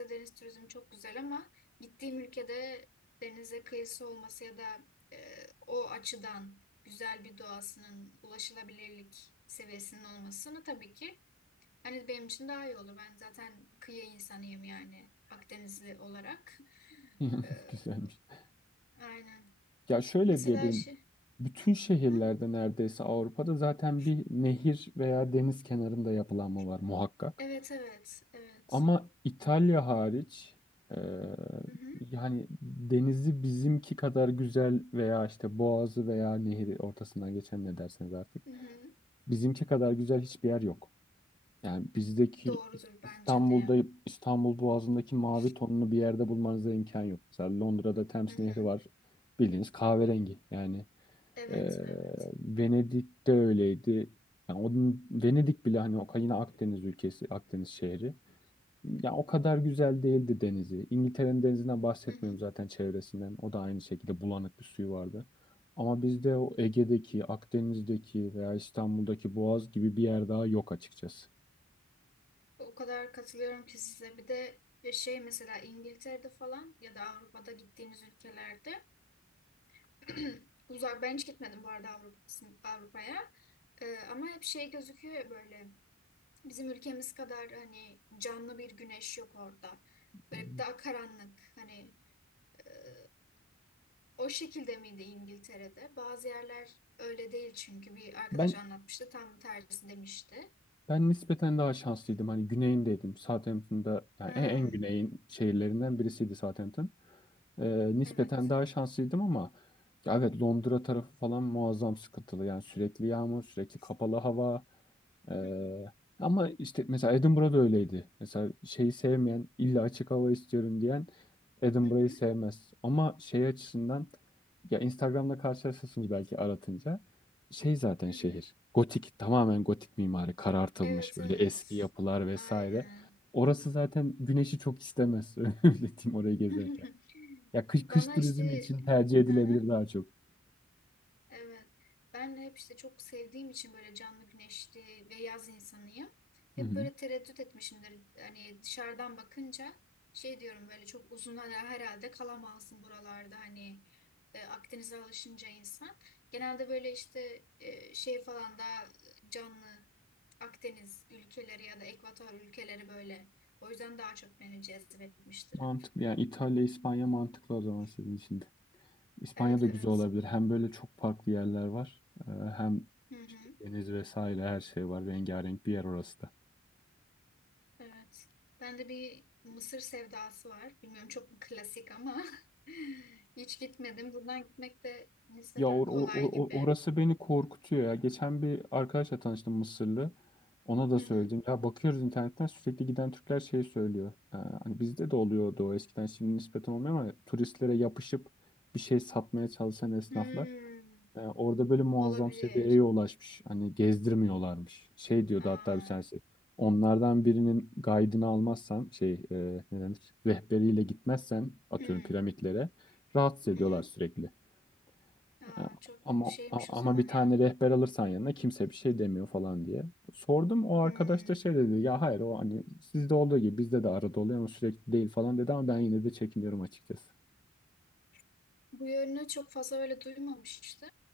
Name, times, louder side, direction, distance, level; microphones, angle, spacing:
voice 1, 0.0-1.5 1.8-2.9 3.2-11.2 11.8-17.9 19.0-19.6 20.2-21.0 22.1-22.3 27.4-28.8 31.6-32.0 38.5-38.9 42.4-43.8 45.3-45.5 48.3-48.7 51.4-52.1 56.5-56.6 62.1-62.4 72.6-74.6 74.8-78.8 80.0-83.3 83.8-85.8 86.4-89.8 90.3-92.0 92.6-93.1 94.2-100.5 104.3-104.9 108.0-108.4 115.4-115.7 121.8-122.2 128.1-128.4 130.8-131.6 132.0-133.2 136.5-138.9 139.3-139.6 141.3-141.7 142.1-146.1 146.6-149.8 150.1-153.9 154.3-159.9 160.4-163.3 163.6-165.7 169.4-169.9 173.1-173.6 177.8-178.2 178.6-186.7 191.0-191.3 200.1-201.2 202.0-202.7 205.4-206.0 211.8-212.2 213.5-213.9 215.4-217.4 220.8-221.5 228.7-230.9, left 3 dB, 50° left, 4.6 m, -44 dB
voice 2, 17.2-18.4 19.9-20.8 21.4-27.3 28.7-30.5 30.9-31.7 32.1-38.2 39.3-40.8 41.6-42.6 43.3-48.8 49.4-50.8 51.5-54.1 54.5-58.2 58.8-65.2 65.8-71.3 90.3-90.6 98.3-98.5 100.9-107.2 107.6-109.5 110.0-114.6 115.3-115.9 116.2-121.2 121.6-124.1 124.7-127.0 127.5-132.9 133.3-136.7 137.5-140.0 146.6-146.9 165.5-168.5 169.2-172.0 172.3-172.8 173.6-176.3 185.6-190.1 190.7-198.2 198.7-200.4 201.2-206.1 206.6-214.3 215.6-215.7 216.1-227.0, left 1 dB, 20° left, 1.0 m, -31 dB
head